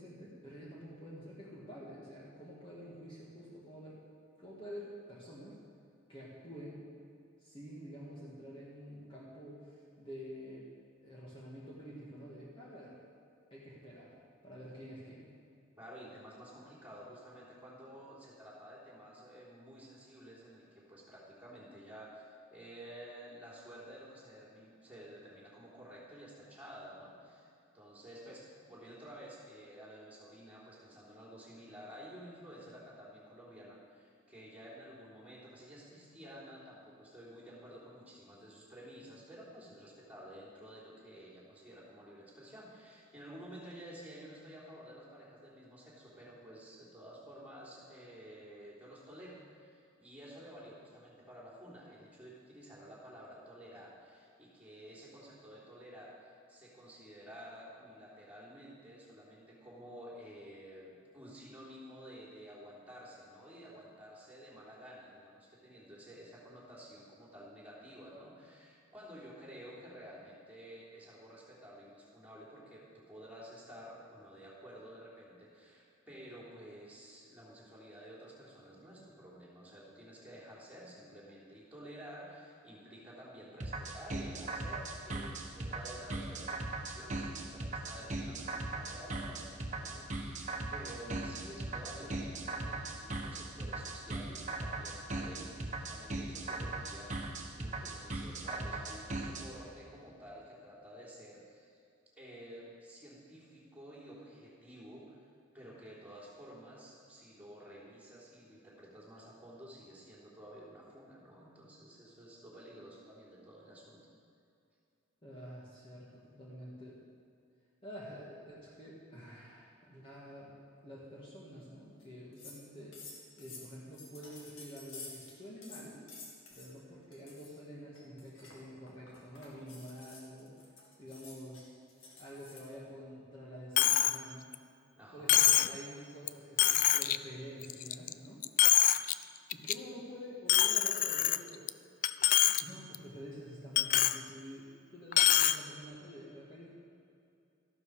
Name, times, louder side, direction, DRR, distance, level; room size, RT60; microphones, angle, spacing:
voice 1, 0.0-4.0 4.4-5.6 6.1-6.9 7.4-10.7 11.0-13.0 13.5-14.2 14.4-15.3 115.2-117.0 117.8-120.5 120.8-126.0 126.6-131.7 132.2-134.5 135.1-138.8 139.5-141.7 142.4-146.7, equal, 25° left, -6 dB, 1.9 m, -48 dB
voice 2, 15.8-27.5 27.7-72.8 73.1-101.7 102.2-105.2 105.5-114.0 134.9-135.7, equal, 5° right, -6 dB, 3.5 m, -52 dB
sound 1, 83.6-99.4, right 2 dB, 35° right, 1.3 m, -38 dB
sound 2, 122.0-122.1 122.3-122.6 122.9-125.4 125.6-126.7 127.1-127.5 127.9-132.7, left 3 dB, 65° left, 2.3 m, -51 dB
Coin (dropping), 133.8-134.2 134.5-134.6 135.3-135.8 136.3-136.4 136.6-137.2 137.6-138.1 138.4-139.1 139.5-139.7 140.5-141.7 142.0-142.6 142.9-143.0 143.8-144.2 145.1-145.6, left 12 dB, 40° left, 0.3 m, -25 dB
13.5 x 12.0 x 4.9 m, 2.5 s
head